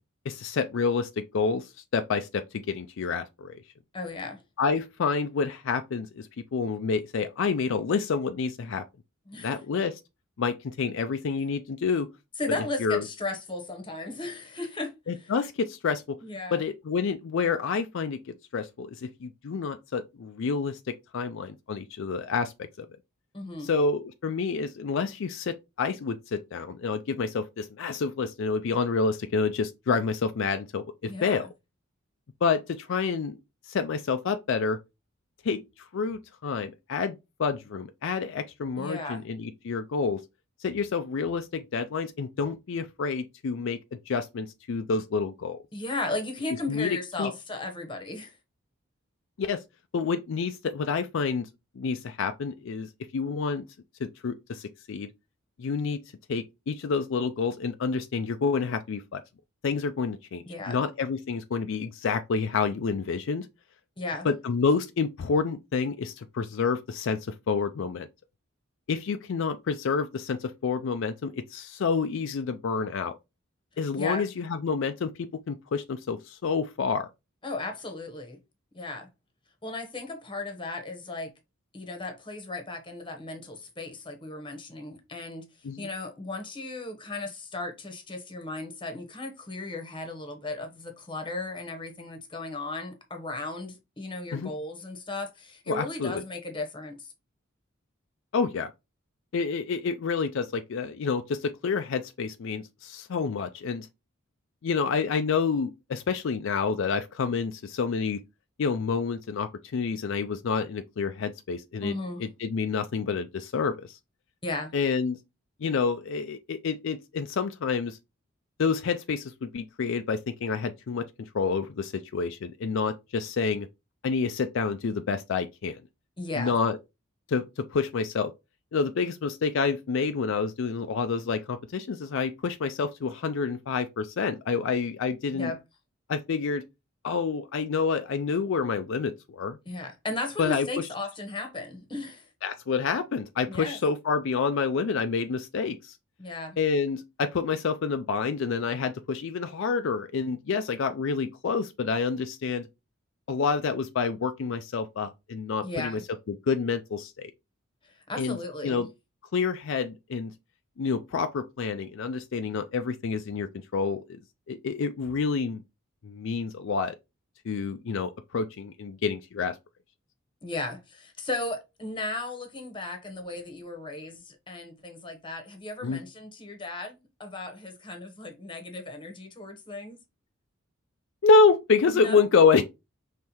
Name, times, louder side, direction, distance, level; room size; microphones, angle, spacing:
voice 1, 0.3-3.6 4.6-8.8 9.4-10.0 10.4-12.1 12.8-13.1 15.1-16.2 16.5-18.2 18.5-22.5 22.8-22.9 23.6-31.5 32.4-33.4 33.7-34.8 35.4-40.2 40.6-45.6 46.7-47.3 49.4-49.6 49.9-51.5 51.8-53.7 54.0-55.1 55.6-56.0 56.3-59.2 59.6-63.5 64.3-68.1 68.9-73.2 73.8-77.1 85.6-85.9 94.3-94.5 95.7-96.2 98.3-98.7 99.3-103.9 104.6-108.2 108.6-111.9 112.2-114.0 114.7-115.2 115.6-118.0 118.6-123.7 124.0-125.8 126.4-126.8 127.3-128.3 128.7-135.5 136.1-136.6 137.0-139.6 140.4-140.9 142.4-145.9 146.6-152.7 153.3-156.0 156.5-157.3 158.2-158.4 158.6-158.9 159.3-160.3 160.8-164.2 164.5-165.6 166.0-166.9 167.5-169.6 175.8-176.0 181.2-182.6, left 5 dB, 65° left, 0.4 m, -28 dB
voice 2, 3.9-4.4 9.3-9.6 12.4-14.9 15.2-15.3 16.2-16.6 23.3-23.7 31.0-31.5 38.8-39.2 45.7-48.4 60.5-60.8 64.0-64.3 74.0-74.3 77.4-78.4 78.7-79.1 79.6-81.3 81.7-85.4 85.8-97.1 111.8-112.2 114.4-114.7 126.2-126.6 135.3-135.6 139.6-142.3 143.5-143.8 146.2-146.6 155.6-156.0 157.8-158.8 170.4-180.0 181.9-182.2, left 2 dB, 25° left, 1.0 m, -36 dB
5.4 x 3.2 x 3.0 m
head